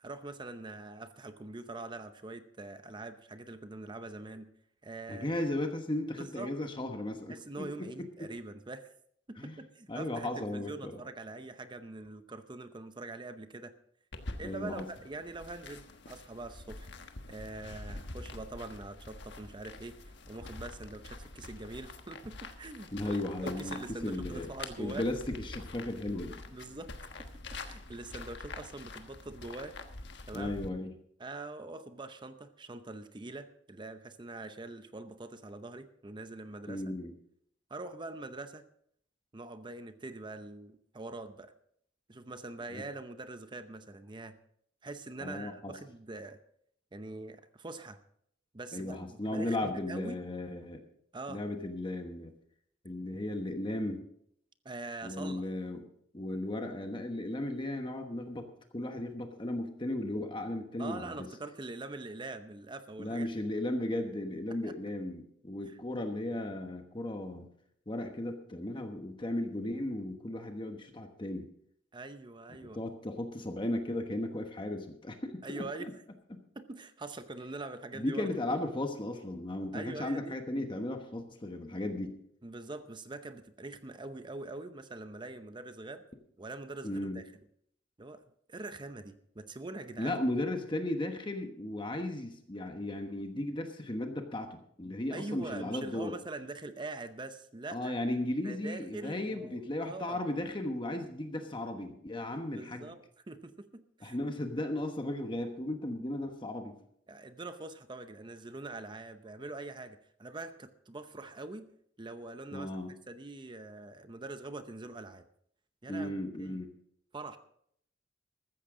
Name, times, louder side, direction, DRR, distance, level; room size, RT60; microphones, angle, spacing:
voice 1, 0.0-4.5 4.8-5.3 6.2-6.5 7.3-8.9 9.3-13.7 14.4-16.9 17.3-25.0 26.5-26.9 27.6-29.8 30.3-30.5 31.2-36.8 37.7-38.7 39.3-41.5 42.1-44.4 44.8-46.4 46.9-48.0 48.5-50.2 51.1-51.4 54.6-55.4 60.8-63.3 64.5-64.7 65.7-65.8 71.9-72.8 75.4-75.9 76.6-78.3 79.7-80.3 82.4-86.0 86.4-87.2 88.0-88.2 88.5-90.2 95.1-97.9 98.4-100.2 102.5-103.0 103.3-104.2 107.1-111.7 112.0-112.7 113.1-115.2 115.8-116.1 116.4-116.6 117.1-117.4, right 2 dB, 25° right, 10 dB, 0.7 m, -44 dB
voice 2, 5.1-8.3 9.4-9.6 9.9-11.0 14.4-14.9 22.9-23.8 24.0-24.5 24.8-26.4 30.3-30.9 36.7-37.1 42.7-42.8 45.2-45.7 48.7-50.8 51.3-52.3 52.8-54.1 55.0-55.9 56.1-58.4 58.7-61.3 63.0-67.5 67.9-71.5 72.6-75.9 77.9-82.1 86.8-87.2 90.0-96.2 97.7-102.9 104.0-106.8 112.5-112.9 115.9-116.7, left 1 dB, 25° left, 5 dB, 1.2 m, -36 dB
walk sound, 14.1-30.7, left 2 dB, 70° left, 1.3 m, -46 dB
15.0 x 13.5 x 3.8 m, 0.68 s
head